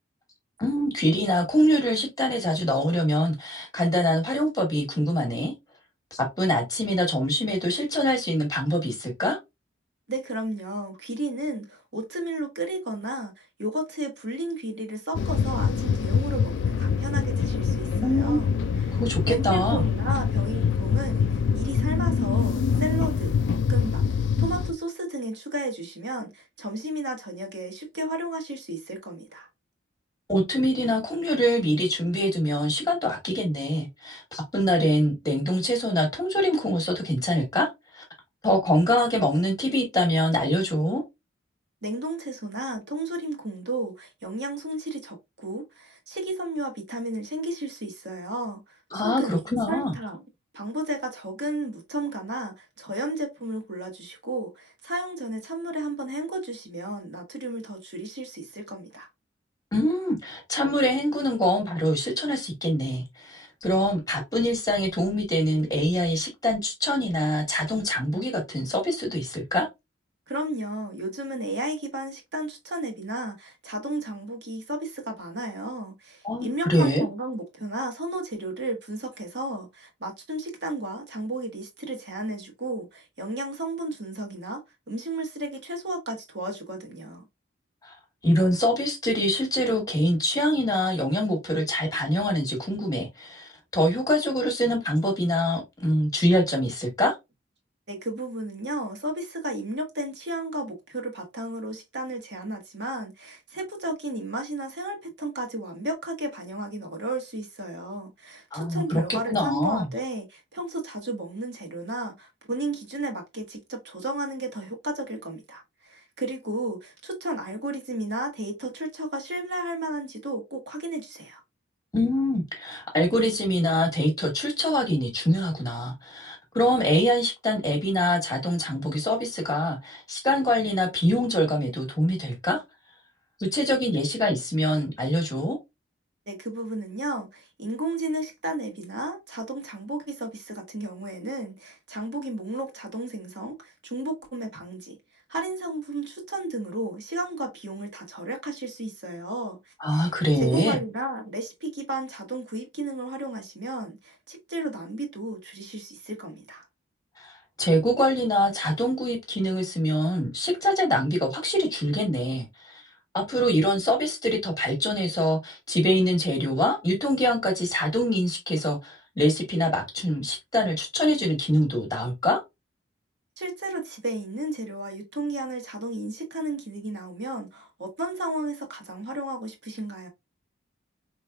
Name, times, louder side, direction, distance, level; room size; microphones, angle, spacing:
voice 1, 0.6-5.5 6.1-9.4 18.0-18.4 18.9-19.8 30.3-37.7 37.9-38.0 38.4-41.0 48.9-49.9 59.7-69.7 76.2-77.0 87.8-88.0 88.2-97.1 108.5-109.0 109.3-109.8 121.9-132.6 133.4-135.6 149.8-150.8 157.2-162.8 163.1-172.4, equal, 20° left, 1.1 m, -24 dB
voice 2, 10.1-29.5 41.8-49.4 49.7-50.2 50.5-59.1 70.3-87.2 97.9-121.4 136.3-145.0 145.3-156.6 173.4-180.1, right 1 dB, 60° right, 1.1 m, -33 dB
Inside train start cruise and stop, 15.1-24.7, left 6 dB, 70° left, 0.3 m, -25 dB
4.8 x 3.1 x 2.2 m
head